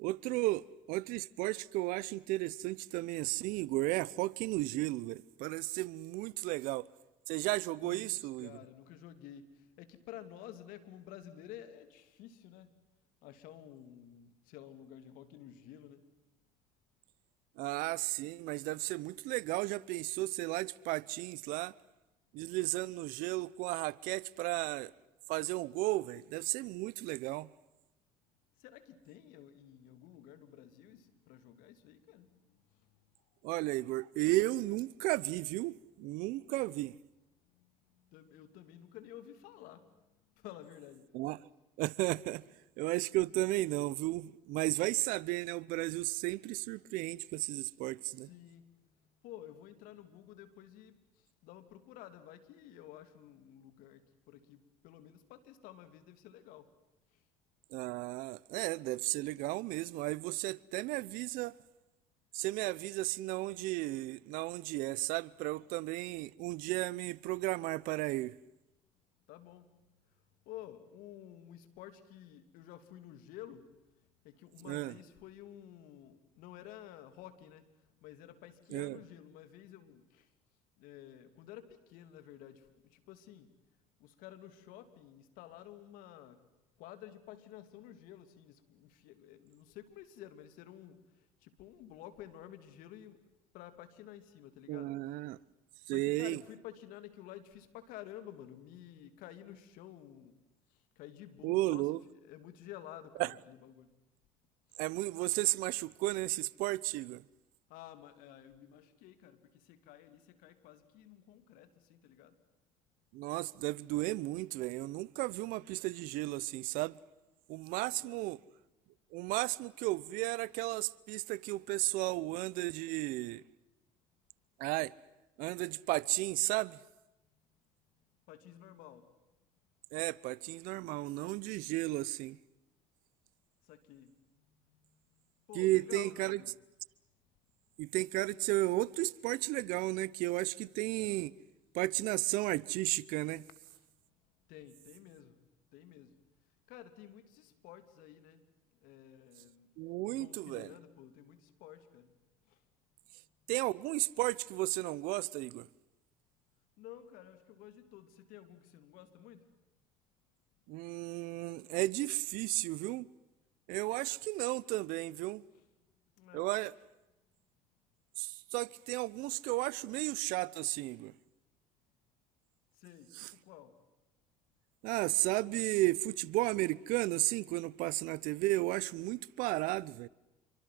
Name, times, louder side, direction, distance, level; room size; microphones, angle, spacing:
voice 1, 0.0-6.8 7.3-8.5 17.6-21.7 22.3-24.9 25.3-27.5 33.4-37.0 41.1-41.4 41.8-42.4 42.8-48.3 57.7-61.5 62.3-68.4 74.7-74.9 78.7-79.0 94.7-95.4 95.9-96.4 101.4-102.0 103.2-103.3 104.8-107.2 113.1-117.0 117.5-118.4 119.1-123.4 124.6-124.9 125.4-126.8 129.9-132.4 135.5-136.4 137.8-141.4 141.7-143.5 149.8-150.7 153.5-155.7 160.7-163.1 163.7-165.4 166.3-166.7 168.2-171.1 173.1-173.3 174.8-180.1, right 19 dB, 75° right, 0.8 m, -34 dB
voice 2, 7.8-12.7 13.2-16.0 28.6-32.6 37.5-37.7 38.1-39.9 40.4-41.1 48.1-48.7 49.2-51.0 51.4-56.7 65.6-65.7 69.3-69.7 70.5-73.7 74.2-77.7 78.0-80.3 80.8-83.5 84.0-86.4 86.8-91.0 91.4-93.2 93.5-95.3 95.8-100.4 101.0-103.9 107.7-112.4 118.0-118.4 128.3-129.1 133.6-134.1 134.4-134.5 134.7-134.9 135.5-136.5 143.7-143.8 144.5-145.4 145.7-146.1 146.7-148.4 148.8-149.7 150.1-152.1 152.5-152.6 156.8-159.5 166.2-166.5 172.8-173.7, left 12 dB, 75° left, 3.1 m, -52 dB
27.5 x 24.5 x 7.7 m
hypercardioid pair, 70°, 15 cm